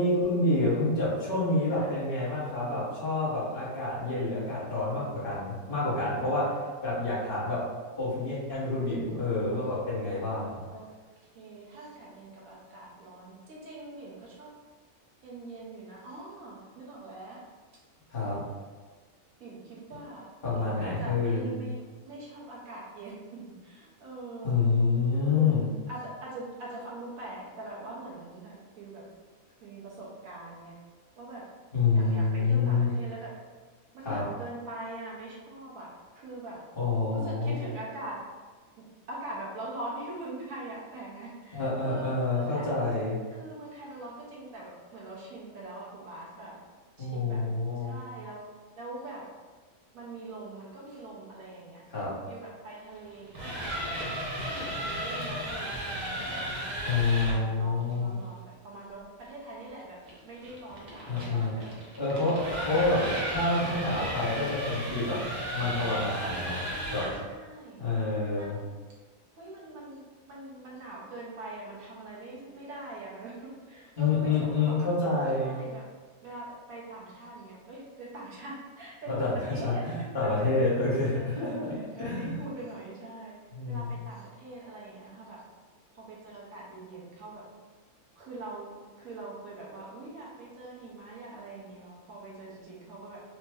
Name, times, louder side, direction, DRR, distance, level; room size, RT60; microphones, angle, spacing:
voice 1, 0.0-6.5 6.8-7.7 8.0-10.6 18.1-18.4 20.4-21.7 24.4-25.7 31.7-32.9 34.0-34.3 36.8-37.6 41.5-43.2 47.0-48.0 51.9-52.2 56.8-58.1 61.1-61.5 61.9-65.2 65.5-66.7 66.9-67.1 67.8-68.6 74.0-75.6 79.1-79.4 79.6-82.4 83.5-83.8, left 3 dB, 40° left, -9 dB, 1.1 m, -28 dB
voice 2, 1.6-1.9 2.6-2.8 5.7-6.5 8.9-9.6 10.7-10.9 11.3-14.5 15.2-17.4 19.4-20.3 20.5-24.6 25.1-29.0 29.6-30.7 31.2-31.4 31.9-33.3 33.9-35.9 36.1-36.6 37.1-38.2 38.8-42.7 43.3-46.5 47.0-47.4 47.8-48.4 48.8-49.2 49.9-51.8 52.3-53.7 54.3-60.0 60.2-61.7 62.2-63.4 64.0-64.4 66.6-67.8 68.4-68.7 69.4-70.0 70.3-74.9 75.4-75.8 76.2-80.1 81.1-83.4 83.7-85.4 85.9-87.4 88.1-88.7 89.0-93.2, right 2 dB, 70° right, -5 dB, 1.2 m, -43 dB
sound 1, 53.1-57.5 60.1-67.3, equal, 50° right, 0.5 m, -34 dB
3.2 x 2.0 x 3.4 m, 1.4 s
omnidirectional pair, 1.5 m